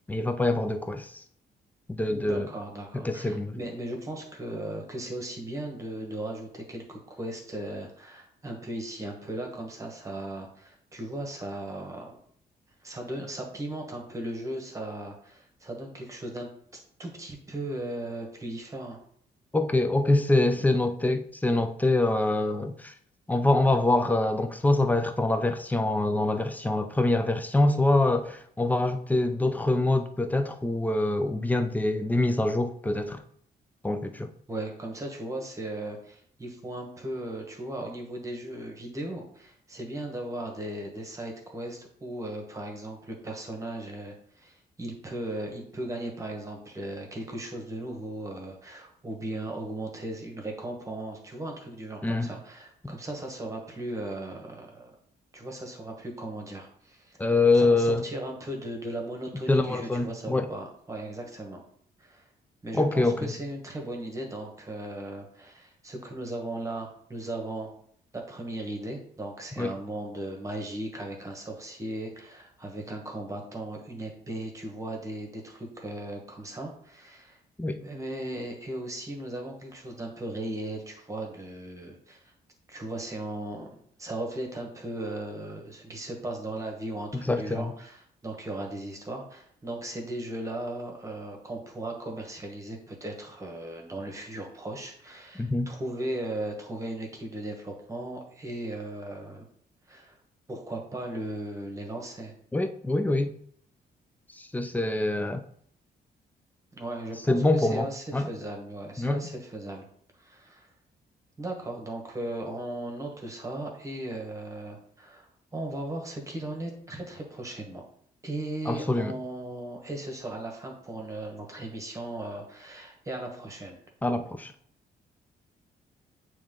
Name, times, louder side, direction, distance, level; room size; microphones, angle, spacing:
voice 1, 0.1-1.2 1.9-2.5 2.9-3.6 19.5-22.9 23.3-33.2 33.8-34.3 52.0-52.3 52.8-52.9 57.2-58.1 59.5-60.5 62.8-63.3 69.6-69.7 77.6-77.8 87.1-87.7 95.4-95.7 102.5-103.3 104.4-105.4 107.3-107.9 108.1-108.3 109.0-109.2 118.7-119.1 124.0-124.5, left 2 dB, 10° left, 0.4 m, -25 dB
voice 2, 2.1-12.2 12.8-19.0 34.5-54.9 55.3-57.1 57.5-61.6 62.0-62.2 62.6-67.7 68.1-77.4 77.8-82.3 82.7-99.5 99.9-100.1 100.5-102.3 106.7-109.8 110.2-110.7 111.4-117.8 118.2-123.8, right 1 dB, 20° right, 1.2 m, -37 dB
8.5 x 3.1 x 3.7 m
cardioid pair, 145°, 17 cm